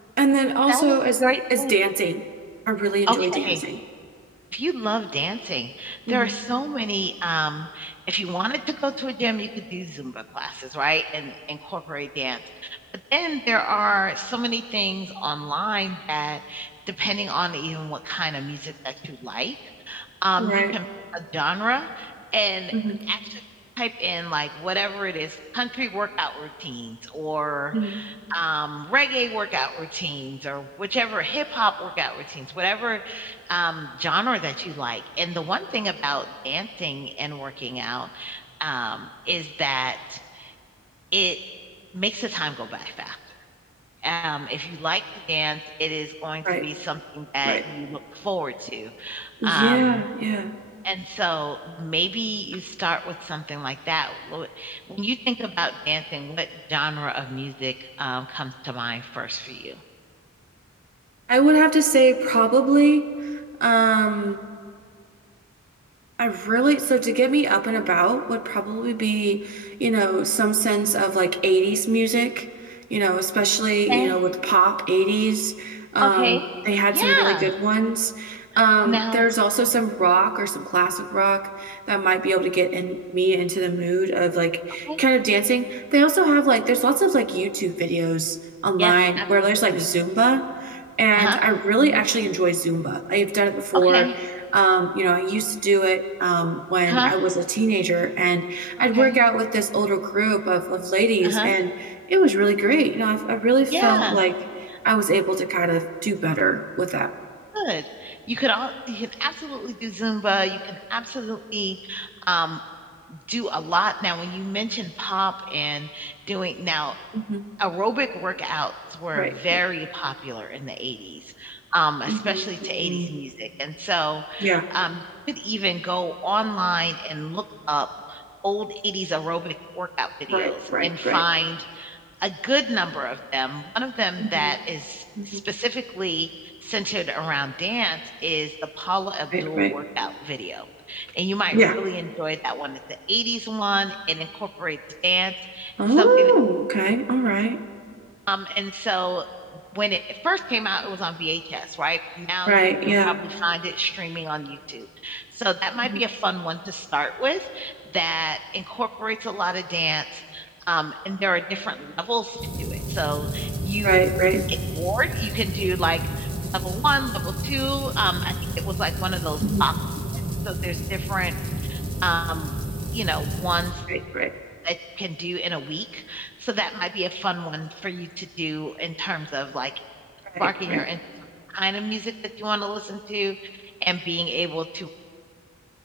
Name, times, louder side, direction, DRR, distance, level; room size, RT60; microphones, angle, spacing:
voice 1, 0.2-1.2 1.5-2.2 2.7-3.8 6.1-6.3 20.4-20.7 22.7-23.0 27.7-28.0 46.4-46.7 47.4-47.6 49.4-50.6 61.3-64.4 66.2-76.4 76.7-88.4 88.6-94.1 94.5-101.7 102.1-104.3 104.8-107.1 117.1-117.4 119.1-119.3 122.1-122.4 122.8-123.1 124.4-124.6 130.3-131.2 134.2-134.3 135.2-135.4 139.3-139.8 141.5-141.8 145.8-147.6 152.5-153.2 155.9-156.0 163.8-164.4 169.4-169.6 173.9-174.3 180.3-180.8, right 4 dB, 40° right, 12 dB, 0.8 m, -21 dB
voice 2, 0.7-1.7 3.1-3.6 4.5-12.8 13.1-19.6 19.9-20.9 21.1-22.7 23.0-23.4 23.8-40.5 41.1-41.4 41.9-43.2 44.0-45.0 45.3-50.0 50.8-59.8 73.9-74.2 76.0-76.4 76.9-77.6 78.5-79.2 84.9-85.0 88.8-89.8 91.2-91.4 91.8-92.0 93.7-94.1 96.9-97.2 98.9-99.2 101.2-101.6 103.7-104.2 104.7-104.8 107.5-112.6 113.1-116.9 117.6-136.3 136.6-142.8 143.1-144.8 145.0-146.3 148.3-149.3 149.7-152.6 152.8-164.0 164.3-169.7 170.1-171.3 171.7-172.5 172.9-173.8 174.6-179.7 180.4-181.0 181.5-183.4 183.8-184.9, right 1 dB, 10° right, 9 dB, 0.6 m, -27 dB
sound 1, 162.4-173.7, right 1 dB, 25° right, 1.8 m, -30 dB
24.5 x 21.0 x 6.6 m, 2.2 s
head